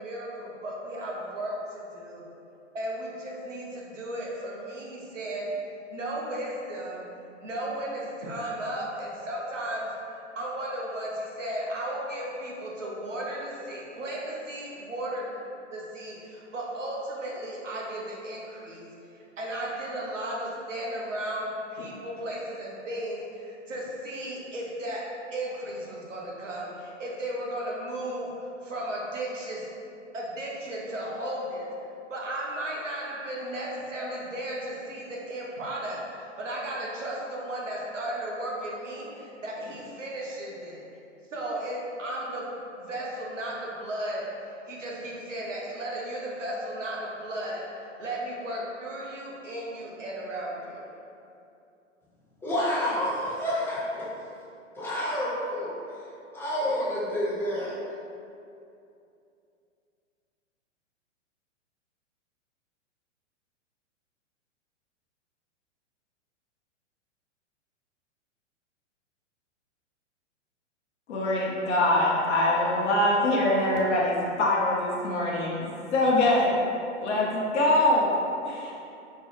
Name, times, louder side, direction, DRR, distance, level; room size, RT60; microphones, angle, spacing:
voice 1, 0.0-2.2 2.7-5.5 5.9-7.0 7.4-15.4 15.7-25.0 25.3-29.7 30.1-31.7 32.1-40.8 41.3-42.5 42.8-50.9, right 1 dB, 80° right, -4 dB, 1.0 m, -35 dB
voice 2, 52.4-54.3 54.7-56.0 56.3-57.8, equal, 5° left, -8 dB, 0.7 m, -29 dB
voice 3, 71.1-76.6 77.0-78.1 78.4-78.7, left 1 dB, 65° left, -4 dB, 0.7 m, -24 dB
4.4 x 2.2 x 3.2 m, 2.7 s
figure-of-eight pair, 110°, 37 cm